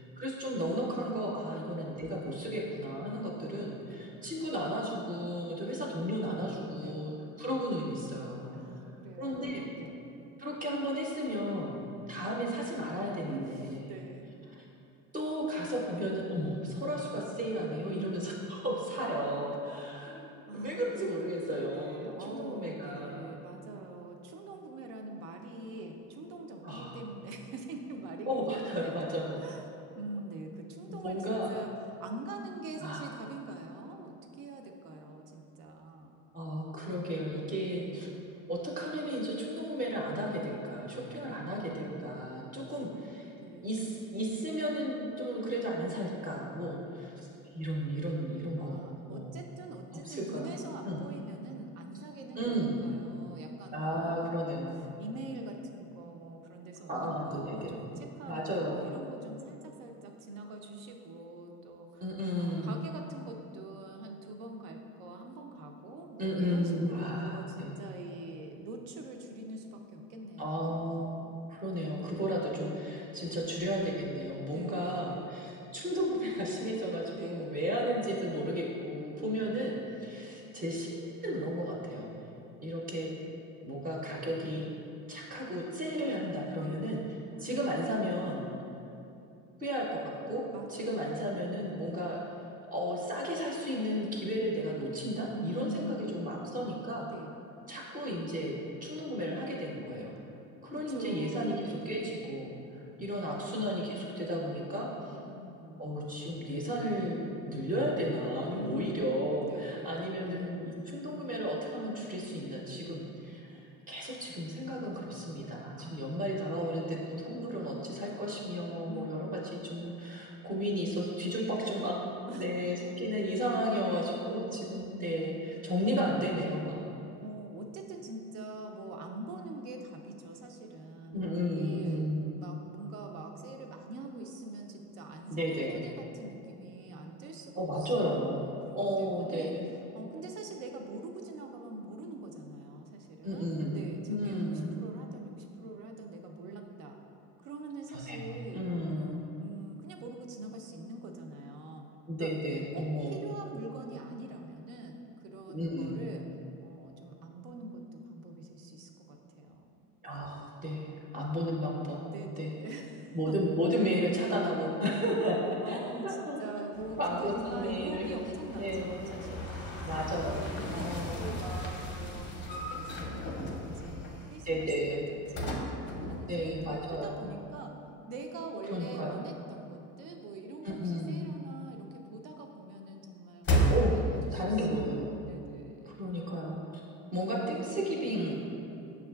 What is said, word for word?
그래서 좀 넉넉한 거 '아 이거는 내가 못 쓰겠구나.' 하는 것들은 친구는 안아주고 또 회사 동료는 안아주고 그러고는 있어요. 아 그런데 그래요? 그렇게 한 번 했으면 다음에 사지 말아야 되는데 네. 또 가서 보면은 '어머 설화수가 세일하네요.' 이러면서 또 사요. 왜 그런지 아 모르겠어요, 네. 충동 어 네 구매가. 맞아요. 충동 구매라는 말이 충동적이기 아. 때문에 생긴 어 말이긴 맞아요, 한데 맞아요. 음 네 그 충동을 진짜 뭔가 안 가는 게 사실 아. 답인가요? 어떻게 해야 될까요, 진짜? 아 그러게요. 이게 어떡하면은 이제 충동 구매를 안 하게 될까? 쇼핑을 안 하게 될까? 쪼끔 네. 있 있으면은 좀 그래도 안 살까? 뭐 이런 이런 이런 거 어 뭐 어쨌든, 어쨌든 없을까요? 눈에서 안 음. 보이면은 안 사게는 음. 되니까요. 약간 아 뭐 그러네요. 이메일 같은 거 뭐 그런 데서 오는 아 거 좀 네네네. 체크하고 이런 맞아요. 거 좀 살짝살짝 지나가 주시고 또 어 가게 음음. 같은 것도 한 두 번 갈 거 한 번 가고 뭐 이런 음음. 식으로 아 네. 진짜 이 노출을 줄이는 수밖에 없겠네요. 아 그러네요. 그거라도 좀 진짜 줄여야 되겠네요. 뭔가 네. 충동 구매가 심해져 가지고 네. 왜 하는지도 모르겠고 보면은 제 심리는 그런 것 같아요. 이렇게 뭐가 가격이 착하고 세일을 한다 네. 그러면은 지금 안 사면 후회할 것 같고 지금 안 맞아요. 사면은 뭔가 어 '싸게 살 수 있는 기회를 내가 놓친다.' 이런 생각이 좀 앞서니까 네. 자꾸 인제 충동 구매를 하게 되는 거예요. 그러니 인제 예산이 그쵸. 계속 깨지고 이런 악순환이 계속되다 보니까 어 '지금 예산을 늘려야 되나 오히려? 네. 아니면은 이 충동 구매를 어떻게 하면 줄일 수 있나?' 지금 계속 지금 생각은 그렇습니다. 지금 연말이 다가오는데 뭐 네. 선물은 어찌 살 것이며 뭐 여러 가지 좀 고민이 있어서 뒤죽박죽 막 네 섞이는 이 상황이어 가지고 지금 네 정리가 안 되네요. 어 어쨌든 진짜 뭐 안 보는 게 답이죠, 사실은. 이게 음음음. 막 뭔가 막 세일을 많이 하고 있으면 진짜 안 사는 네네. 소리 같은 느낌이 안 들 수가 어 맞아요. 없어요. 그렇기 어 때문에 네. 어 근데 사실 내가 모르고 지나가면 모르는 거잖아요, 사실은. 음음. 근데 저게 오십 음. 프로 를 하든 육십 프로 를 하든 내가 몰랐다. 그러면은 그러네요. 사실 음. 음 그냥 모르고 지나갈 수 있는 거잖아요. 그러니까 네네. 꼭 어머. 필요한 물건이 아니라면은 그러는 음음. 거를 어 좀 안 보는 것도 방법이 될 수 있을 것 같아요. 아 네. 안 보는 방법. 네. 네네. 모든 모든 메일을 차단하고. 어 진짜 뭐 광고 그러니까 유혹이 메일을 네. 엄청나죠, 사실은. 맞아요. 어 어. 뭔가 뭐 땡스기빙 같은지 네네. 크리스마스라든지 뭐 네 세일을 하다 맞아요. 보니까 내가 원래 그러니까요. 원했던 것들 뭐 '이런 거 혹시 음음. 세일하나?' 이렇게 보다가 보면은 정말 후회하게 어 될 수 다른 게 있어요. 보여요. 네네. 그러니까요. 뭔가 땡스기빙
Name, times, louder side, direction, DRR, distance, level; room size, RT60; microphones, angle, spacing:
voice 1, 0.0-8.6 9.2-9.7 10.4-11.8 12.1-13.8 14.5-14.6 15.1-23.3 26.6-27.0 28.3-29.4 30.9-31.6 32.8-33.1 36.3-38.1 38.5-43.3 43.6-47.3 47.5-49.4 49.9-50.5 50.8-51.0 52.4-52.8 53.7-54.8 56.9-57.8 58.3-58.9 62.0-62.8 66.2-67.8 70.4-82.1 82.6-83.1 83.6-84.7 85.1-87.0 87.4-88.5 89.6-90.4 90.7-92.2 92.7-97.1 97.7-98.5 98.8-100.1 100.6-105.1 105.8-121.9 122.2-126.9 131.1-132.4 135.3-135.8 137.5-138.4 138.7-139.7 143.2-144.7 147.9-148.2 148.5-149.2 152.1-153.2 155.5-156.0 160.0-162.0 162.4-162.5 163.1-166.4 167.0-168.1 168.6-168.9 169.8-171.2 174.4-175.0 176.3-177.3 178.7-179.2 180.6-181.3 183.7-184.0 184.3-185.1 185.8-186.8 187.1-188.3, equal, 20° right, -2 dB, 0.5 m, -34 dB
voice 2, 8.5-10.0 13.2-14.3 17.8-18.1 20.5-20.9 21.5-28.9 29.4-31.7 32.0-36.1 37.6-38.4 41.2-42.1 43.4-43.9 48.6-54.6 55.0-62.0 62.4-71.2 74.5-75.5 77.1-77.6 85.9-86.2 86.6-86.9 90.5-91.4 95.3-96.4 97.1-97.4 100.9-102.2 105.1-105.9 108.5-108.9 109.4-110.6 112.7-113.0 115.8-117.2 118.9-119.1 121.3-122.0 122.3-122.5 123.7-124.8 127.2-139.5 139.9-147.0 147.4-148.7 149.4-151.9 152.1-152.3 152.7-156.3 156.6-159.8 162.1-163.3 165.6-177.7 178.1-186.0, right 2 dB, 80° right, 3 dB, 0.6 m, -44 dB
sound 1, 166.7-177.0 177.3-177.4 183.4-184.3, right 1 dB, 30° left, 0.5 m, -34 dB
5.9 x 2.4 x 2.2 m, 2.7 s
supercardioid pair, 105°, 41 cm